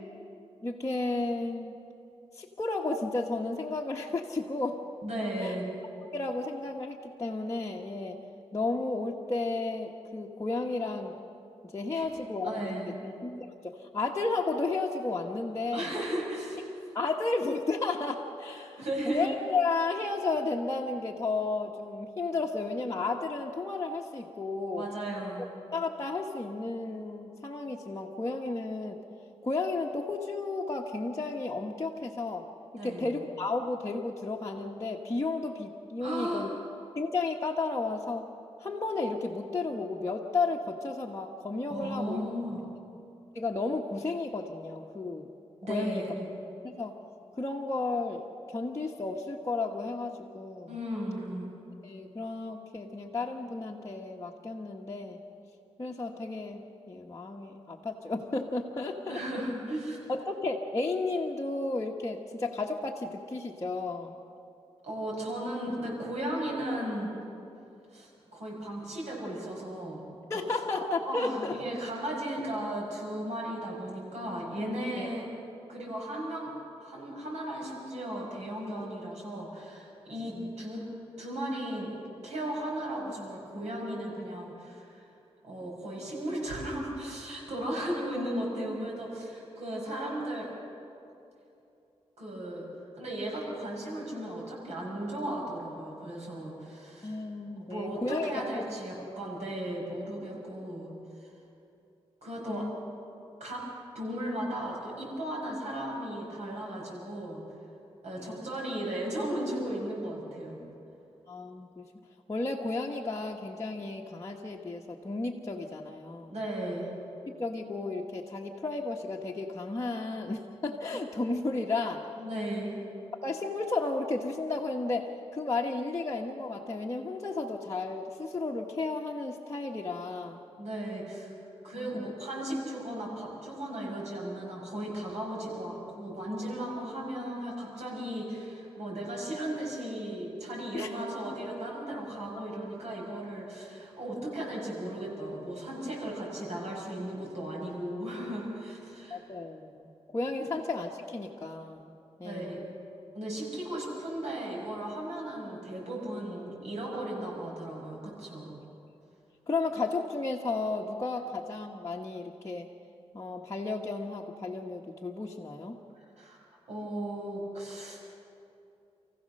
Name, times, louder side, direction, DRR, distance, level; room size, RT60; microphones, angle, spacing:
voice 1, 0.6-1.8 2.3-4.8 5.4-5.5 6.1-8.2 8.5-11.2 11.7-15.9 16.9-18.8 19.1-24.8 25.4-25.5 25.7-29.0 29.4-32.4 32.8-36.5 36.9-38.3 38.6-42.2 43.3-45.3 45.7-46.0 46.6-47.0 47.4-50.7 51.8-55.2 55.8-59.4 60.1-64.2 70.3-71.6 75.0-75.1 80.3-80.5 97.0-98.7 99.0-99.1 102.5-102.7 108.1-108.5 111.3-111.8 112.3-116.3 117.3-122.1 123.2-130.4 131.7-132.1 140.7-141.0 149.1-151.9 152.2-152.7 159.5-162.7 163.1-165.8, left 3 dB, 25° left, -2 dB, 1.2 m, -33 dB
voice 2, 5.0-5.7 11.9-12.1 12.4-12.9 15.7-16.6 18.6-19.3 24.7-25.5 32.8-33.1 36.0-36.5 41.7-42.6 45.6-46.3 50.7-51.5 59.1-60.0 64.8-67.1 67.9-70.4 71.0-75.3 75.7-76.5 76.8-80.8 81.2-81.9 82.2-85.0 85.4-90.5 92.2-92.7 93.0-97.2 97.7-100.9 101.2-101.3 102.2-102.7 103.4-103.7 103.9-107.4 108.0-110.6 116.3-116.9 122.2-122.7 130.6-131.3 131.6-149.2 150.4-150.5 152.2-152.6 153.1-158.6 166.2-166.4 166.7-168.0, right 1 dB, 80° right, -3 dB, 7.0 m, -36 dB
29.0 x 15.5 x 6.5 m, 2.7 s
wide cardioid pair, 105°, 11 cm